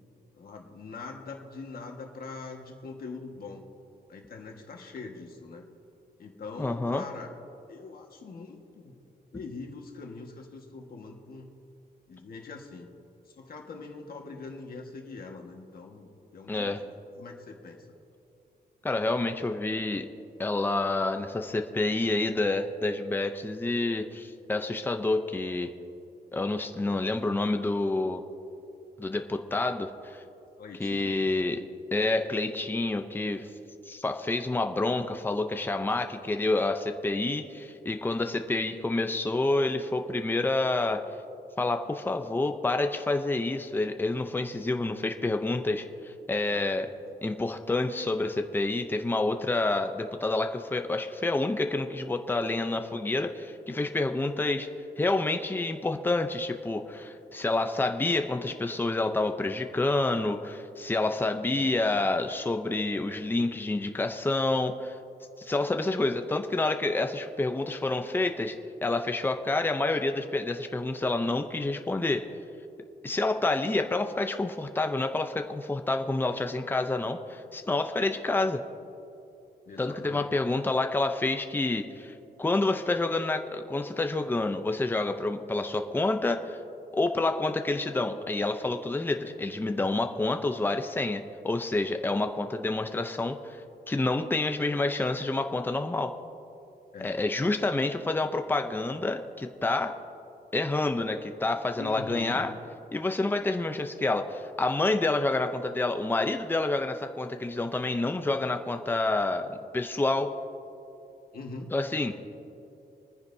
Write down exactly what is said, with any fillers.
Nada de nada pra, de conteúdo bom. A internet tá cheia disso, né? Então, Aham. cara, eu acho muito terrível os caminhos que as pessoas estão tomando com gente assim. Só que ela também não tá obrigando ninguém a seguir ela, né? Então, é um É. negócio. Como é que você pensa? Cara, realmente eu vi ela nessa C P I aí da- das bets e é assustador que eu não, não lembro o nome do, do deputado Cleitinho? que é Cleitinho, que fa- fez uma bronca, falou que ia chamar, que queria a C P I, e quando a C P I começou, ele foi o primeiro a falar, por favor, para de fazer isso. Ele, ele não foi incisivo, não fez perguntas é, importantes sobre a C P I. Teve uma outra deputada lá que foi, eu acho que foi a única que não quis botar lenha na fogueira, que fez perguntas realmente importantes, tipo se ela sabia quantas pessoas ela estava prejudicando, se ela sabia sobre os links de indicação, se ela sabia essas coisas. Tanto que na hora que essas perguntas foram feitas, ela fechou a cara e a maioria das, dessas perguntas ela não quis responder. E se ela tá ali, é pra ela ficar desconfortável, não é pra ela ficar confortável como se ela estivesse em casa, não. Senão ela ficaria de casa. Tanto que teve uma Exatamente. pergunta lá que ela fez que quando você está jogando na- quando você tá jogando, você joga pro- pela sua conta ou pela conta que eles te dão? Aí ela falou todas as letras. Eles me dão uma conta, usuário e senha. Ou seja, é uma conta de demonstração que não tem as mesmas chances de uma conta normal. É, é É. justamente para fazer uma propaganda que tá errando, né? Que tá fazendo ela ganhar Uhum. e você não vai ter as mesmas chances que ela. A mãe dela joga na conta dela, o marido dela joga nessa conta que eles dão também, não joga na conta pessoal. Então, Uhum. assim,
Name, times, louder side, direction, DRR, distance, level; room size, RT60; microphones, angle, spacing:
voice 1, 0.3-3.6 4.1-5.7 6.2-7.3 7.7-9.0 9.3-11.5 12.1-12.9 13.3-17.9 30.6-31.2 46.3-46.9 61.3-62.2 79.7-80.3 96.9-97.2 101.8-102.4 111.3-111.7, left 4 dB, 60° left, 1 dB, 1.6 m, -43 dB
voice 2, 6.6-7.0 16.5-16.8 18.8-20.1 20.4-25.7 26.3-28.2 29.0-30.2 30.8-31.6 31.9-33.5 33.9-41.0 41.6-46.9 47.2-54.7 55.0-65.0 65.4-68.6 68.8-72.3 73.0-78.6 79.8-86.6 86.9-93.6 93.9-96.1 97.0-99.9 100.5-102.5 102.9-110.3 111.7-112.2, left 2 dB, 10° left, 6 dB, 0.6 m, -28 dB
27.0 x 10.0 x 2.7 m, 2.7 s
wide cardioid pair, 130°, 17 cm